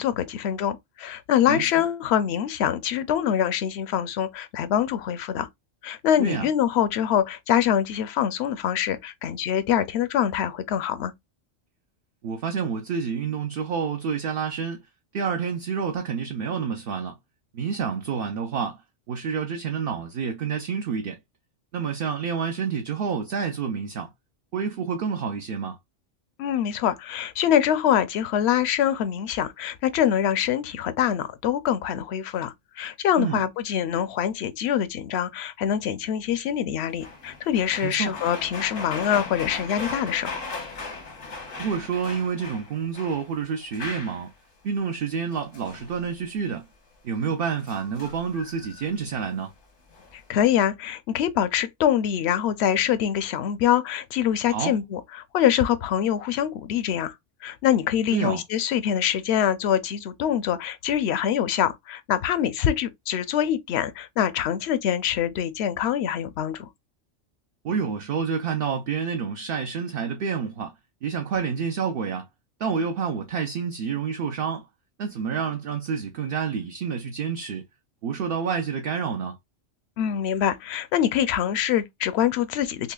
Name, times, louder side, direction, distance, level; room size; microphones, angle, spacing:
voice 1, 0.0-5.5 5.8-11.1 26.4-40.4 50.3-55.0 55.3-57.2 57.4-66.7 80.0-82.9, left 10 dB, 65° left, 0.8 m, -24 dB
voice 2, 12.2-14.8 15.1-17.2 17.5-18.8 19.1-21.2 21.7-24.1 24.5-25.8 33.2-33.4 37.8-38.2 41.6-44.3 44.6-46.7 47.0-49.5 54.5-54.7 58.1-58.4 67.6-70.7 71.0-72.3 72.6-74.7 75.0-77.6 78.0-79.4, right 6 dB, 60° right, 0.6 m, -28 dB
sound 1, 37.0-43.3 43.6-44.3 45.3-46.1 47.6-49.4 49.9-50.4, left 3 dB, 85° left, 1.5 m, -38 dB
5.4 x 2.1 x 2.3 m
omnidirectional pair, 1.3 m